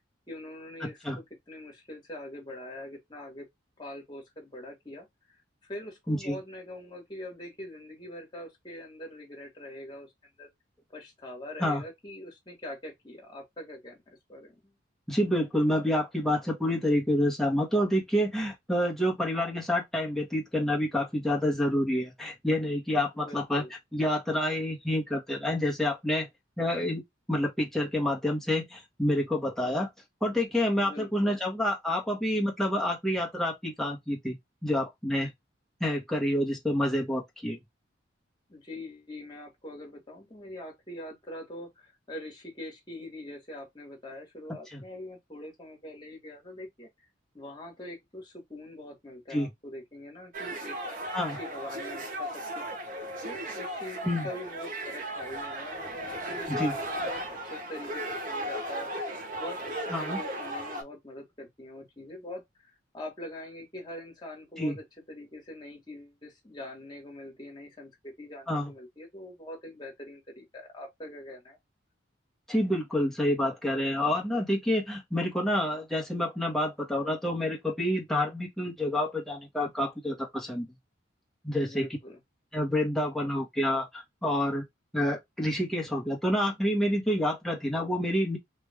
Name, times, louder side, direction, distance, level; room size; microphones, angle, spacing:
voice 1, 0.3-3.5 3.8-10.1 10.4-10.5 10.9-14.8 23.1-23.7 30.8-31.3 38.5-46.9 47.3-51.0 51.4-52.6 53.2-58.9 59.4-71.6 81.6-82.2, left 1 dB, 25° left, 1.5 m, -43 dB
voice 2, 6.1-6.4 11.6-11.8 15.1-23.6 23.9-26.3 26.6-27.0 27.3-29.9 30.2-34.4 34.6-35.3 35.8-37.6 44.7-44.8 49.3-49.5 51.1-51.4 54.0-54.3 56.5-56.7 59.9-60.2 64.6-64.8 68.5-68.7 72.5-80.7 81.4-81.9 82.5-84.6 84.9-88.4, left 1 dB, ahead, 1.1 m, -28 dB
sound 1, 50.3-60.8, right 1 dB, 45° right, 0.9 m, -36 dB
3.2 x 2.6 x 3.4 m
head